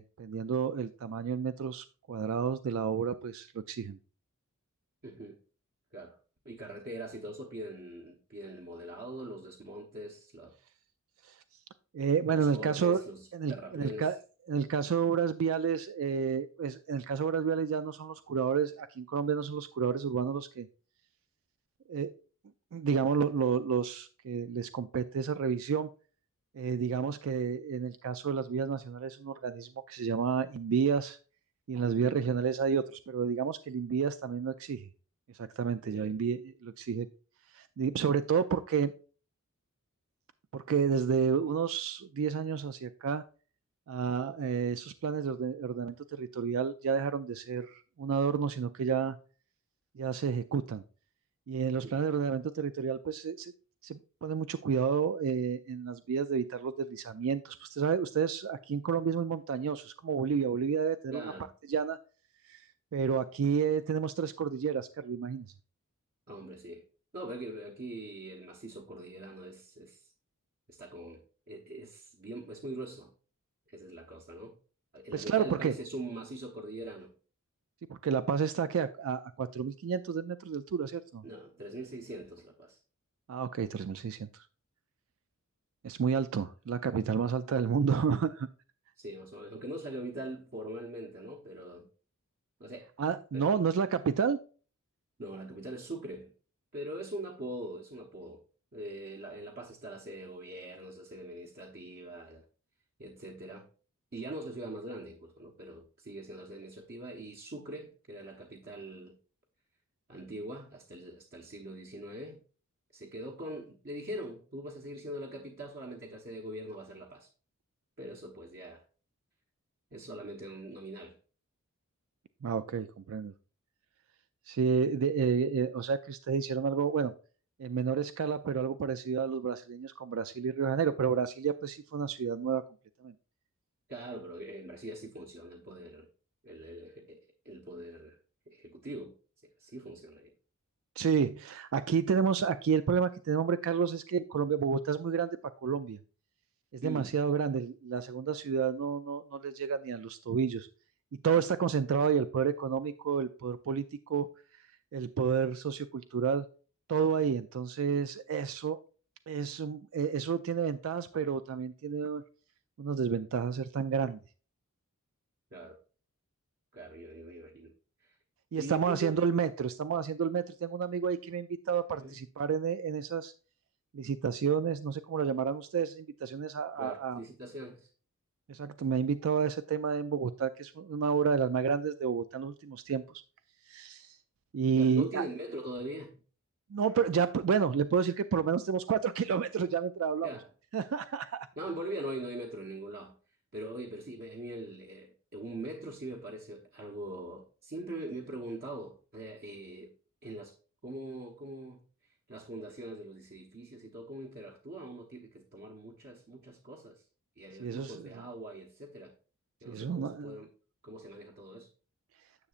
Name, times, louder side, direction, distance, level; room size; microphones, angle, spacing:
voice 1, 0.0-4.0 11.2-11.4 11.9-13.0 13.3-14.2 14.5-20.7 21.9-22.1 22.7-25.9 26.5-31.2 31.7-34.9 35.4-37.1 37.5-38.9 40.5-43.2 43.9-49.2 50.0-50.8 51.5-53.5 53.8-61.3 61.7-62.0 62.4-62.7 62.9-65.5 75.1-75.8 77.9-81.2 83.3-84.5 85.8-88.5 93.0-94.4 122.4-123.3 124.5-127.1 127.6-132.6 133.0-133.1 141.0-146.0 146.7-150.7 151.2-153.8 154.1-154.3 154.5-154.7 154.9-156.5 156.9-158.8 159.3-162.2 162.8-164.2 168.5-173.3 173.9-177.2 178.5-183.0 183.7-184.2 184.5-185.2 186.7-190.3 190.7-191.5 207.6-208.2 209.7-210.4, right 6 dB, 65° right, 0.4 m, -30 dB
voice 2, 5.0-5.4 5.9-6.2 6.4-10.5 12.3-14.1 31.8-32.2 35.8-36.1 51.8-52.0 61.1-61.5 66.3-66.8 67.1-70.1 70.7-73.1 73.7-74.6 74.9-77.1 81.2-82.8 89.0-91.9 92.6-92.9 93.3-93.7 95.2-96.3 96.7-98.4 98.7-102.4 103.0-103.7 104.1-109.2 110.1-112.4 112.9-117.3 118.0-118.8 119.9-121.2 133.9-136.1 136.4-137.2 137.4-138.2 138.5-139.1 139.6-140.3 146.8-147.1 165.5-165.8 166.7-167.7 168.0-168.2 168.5-169.2 172.0-172.2 176.7-177.9 184.8-186.2 190.2-190.5 191.6-193.2 193.5-199.9 200.2-200.6 200.8-201.9 202.3-207.0 207.4-209.1 209.6-210.5 210.8-211.7, right 1 dB, 45° right, 1.1 m, -42 dB
9.8 x 6.7 x 2.5 m
head